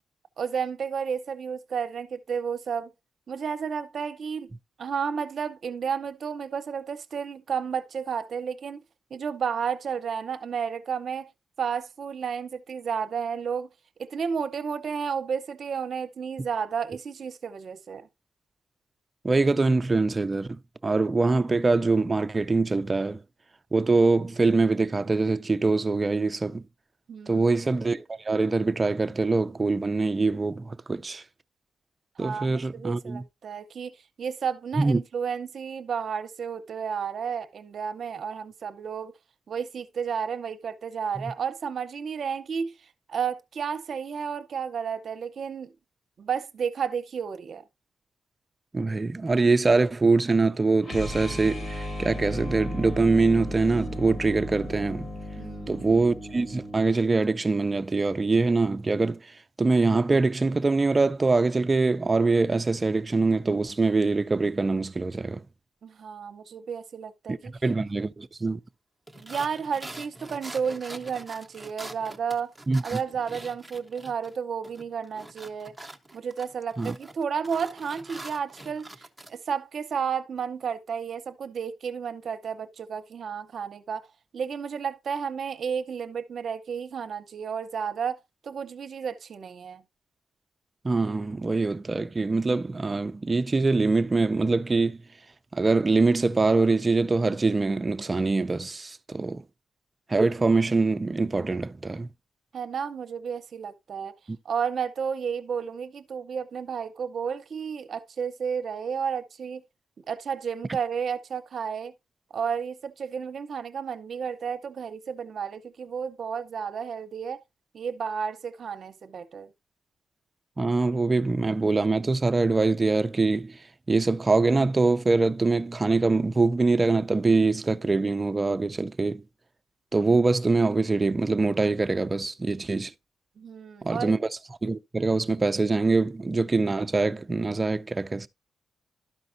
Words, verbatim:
Ozempic और ये सब यूज कर रहे हैं कितने वो सब। मुझे ऐसा लगता है कि हाँ मतलब इंडिया में तो मेरे को ऐसा लगता है स्टिल कम बच्चे खाते हैं, लेकिन ये जो बाहर चल रहा है ना अमेरिका में, फास्ट फूड लाइन्स इतनी ज्यादा है, लोग इतने मोटे मोटे हैं, ओबेसिटी है उन्हें इतनी ज्यादा, इसी चीज की वजह से है। वही का तो इन्फ्लुएंस है इधर। और वहाँ पे का जो मार्केटिंग चलता है वो तो फिल्म में भी दिखाते हैं, जैसे चीटोस हो गया ये सब। तो हम्म। वही सब देख कर यार इधर भी ट्राई करते हैं लोग कूल बनने, ये वो बहुत कुछ। तो हाँ फिर मुझे भी हाँ। ऐसा लगता है कि ये सब ना हम्म, इन्फ्लुएंस ही बाहर से होते हुए आ रहा है इंडिया में, और हम सब लोग वही सीखते जा रहे हैं, वही करते जा रहे हैं, और समझ ही नहीं रहे हैं कि अ, क्या सही है और क्या गलत है, लेकिन बस देखा देखी हो रही है। भाई और ये सारे फूड्स हैं ना, तो वो थोड़ा सा ऐसे क्या कह सकते हैं, डोपामिन होते हैं ना, तो वो ट्रिगर करते हैं। तो हम्म। वो चीज़ आगे चल के एडिक्शन बन जाती है। और ये है ना कि अगर तुम्हें यहाँ पे एडिक्शन ख़त्म नहीं हो रहा, तो आगे चल के और भी ऐसे ऐसे एडिक्शन होंगे, तो उसमें भी रिकवरी करना मुश्किल हो जाएगा। हाँ मुझे भी ऐसे लगता है कि हैबिट बन जाएगा उस चीज़ में। यार हर चीज तो कंट्रोल नहीं करना चाहिए ज्यादा। अगर हम्म, आप ज्यादा जंक फूड भी खा रहे हो तो वो भी नहीं करना चाहिए। मुझे तो ऐसा लगता है हाँ। कि थोड़ा बहुत हाँ ठीक है, आजकल सबके साथ मन करता ही है, सबको देख के भी मन करता है बच्चों का कि हाँ खाने का, लेकिन मुझे लगता है हमें एक लिमिट में रह के ही खाना चाहिए, और ज्यादा तो कुछ भी चीज अच्छी नहीं है। हाँ वही होता है कि मतलब आ, ये चीज़ें लिमिट में, मतलब कि अगर लिमिट से पार हो रही चीज़ें तो हर चीज़ में नुकसान ही है बस। तो हैबिट फॉर्मेशन इम्पोर्टेंट लगता है। है ना, मुझे भी ऐसी लगता है। और मैं तो यही बोलूंगी कि तू भी अपने भाई को बोल कि अच्छे से रहे और अच्छी अच्छा जिम करे, अच्छा खाए, और ये सब चिकन विकन खाने का मन भी करता है तो घर ही से बनवा ले, क्योंकि वो बहुत ज्यादा हेल्दी है ये बाहर से खाने से बेटर। हाँ वो भी मैं बोला, मैं तो सारा एडवाइस दिया यार कि ये सब खाओगे ना तो फिर तुम्हें खाने का भूख भी नहीं रहेगा ना, तब भी इसका क्रेविंग होगा आगे चल के। तो वो बस तुम्हें ओबेसिटी मतलब मोटा ही करेगा बस ये चीज़। हम्म। और और तुम्हें बस खाने का भूख करेगा, उसमें पैसे जाएंगे जो कि ना चाहे ना चाहे क्या कह सकते।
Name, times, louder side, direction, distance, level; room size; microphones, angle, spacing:
voice 1, 0.4-2.9 3.3-4.5 4.8-8.8 9.1-11.3 11.6-13.7 14.0-18.1 27.1-27.5 32.2-39.1 39.5-45.7 46.2-47.6 55.4-55.9 65.8-67.5 69.1-72.5 72.8-75.8 76.1-84.1 84.3-89.8 102.5-104.1 104.4-109.6 110.0-111.9 112.3-117.4 117.7-119.5 133.4-134.1, right 6 dB, 55° right, 0.7 m, -32 dB
voice 2, 19.2-23.2 23.7-26.6 27.3-31.2 32.2-33.2 34.8-35.0 48.7-55.1 55.7-65.4 67.3-68.6 72.7-72.8 76.8-76.9 90.8-95.0 95.5-99.4 100.1-102.1 120.6-123.6 123.9-129.2 129.9-132.9 133.8-134.2 134.6-138.3, right 3 dB, 20° right, 0.4 m, -24 dB
sound 1, 50.8-56.9, left 1 dB, 40° left, 1.4 m, -35 dB
sound 2, 69.1-74.3 74.6-79.3, right 2 dB, 5° right, 0.7 m, -44 dB
12.0 x 5.3 x 2.5 m
wide cardioid pair, 150°, 0 cm